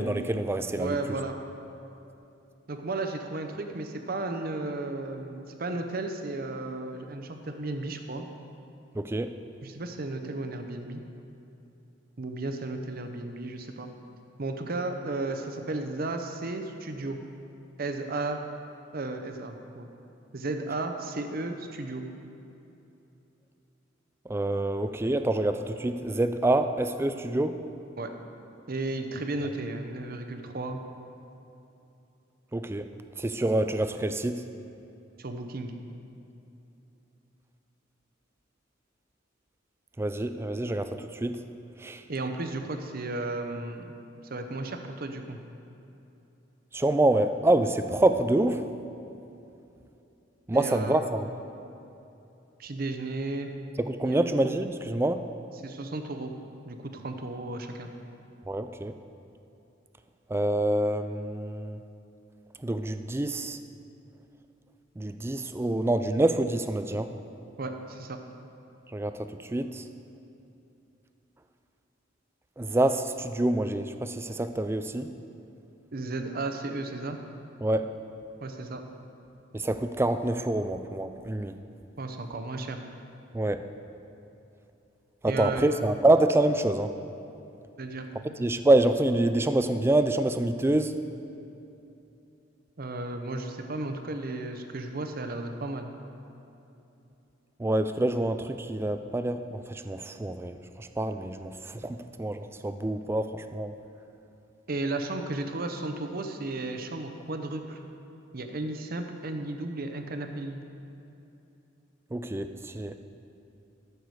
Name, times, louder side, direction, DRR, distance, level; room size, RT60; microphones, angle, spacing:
voice 1, 0.0-1.0 9.0-9.3 24.3-27.6 32.5-32.8 33.2-34.4 40.0-41.4 41.8-42.0 46.7-48.6 50.5-51.3 53.8-55.2 58.5-58.9 60.3-61.8 62.6-63.6 65.0-67.1 68.9-69.8 72.6-75.1 77.6-77.9 79.5-81.5 83.3-83.6 85.2-86.9 88.4-90.9 97.6-103.7 112.1-112.9, right 1 dB, 15° right, 9 dB, 0.3 m, -26 dB
voice 2, 0.7-1.4 2.7-8.2 9.6-11.0 12.2-13.9 14.4-17.2 17.8-18.4 18.9-19.9 20.3-22.1 28.0-28.1 28.7-30.8 35.2-35.8 42.1-43.9 44.2-45.4 50.5-51.0 52.6-53.5 54.0-54.2 55.6-56.3 56.6-57.9 67.6-68.2 75.9-77.2 78.4-78.8 82.0-82.8 85.3-85.6 87.8-88.1 92.8-95.9 104.7-107.8 108.3-110.6, right 2 dB, 50° right, 6 dB, 0.7 m, -34 dB
13.0 x 6.8 x 4.8 m, 2.8 s
head